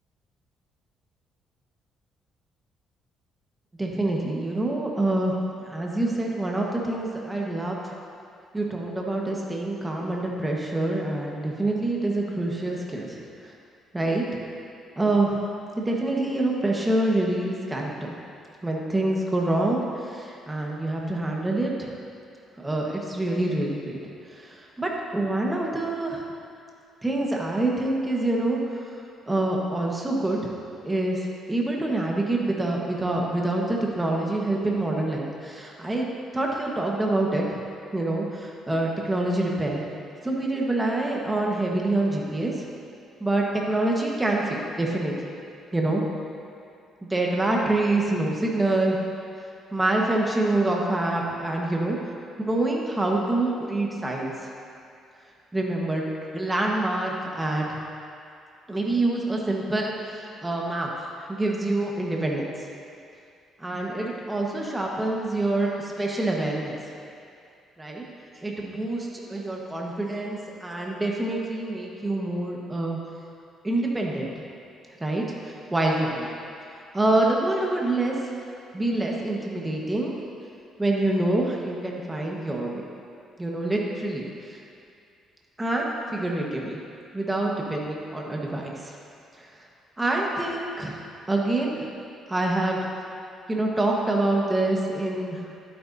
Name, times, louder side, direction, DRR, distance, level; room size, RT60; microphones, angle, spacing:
voice 1, 3.8-5.4 5.6-7.9 8.5-13.5 13.9-14.2 15.0-15.4 15.8-18.1 18.6-21.9 22.6-24.0 24.3-26.2 27.0-29.0 29.3-30.5 30.8-36.1 36.3-37.6 37.9-39.8 40.2-42.6 43.2-45.3 45.7-46.0 47.0-49.0 49.7-52.1 52.5-54.5 55.5-56.0 56.3-57.8 58.7-60.9 61.2-62.5 63.6-66.8 67.8-68.0 68.4-73.0 73.6-74.4 75.0-76.3 76.7-78.2 78.7-80.2 80.8-82.8 83.4-84.6 85.6-86.8 87.1-89.0 89.4-89.6 90.0-91.0 91.3-91.9 92.3-92.8 93.5-95.5, right 2 dB, 15° right, -2 dB, 1.4 m, -26 dB
11.0 x 9.2 x 2.8 m, 2.5 s
cardioid pair, 105°, 0 cm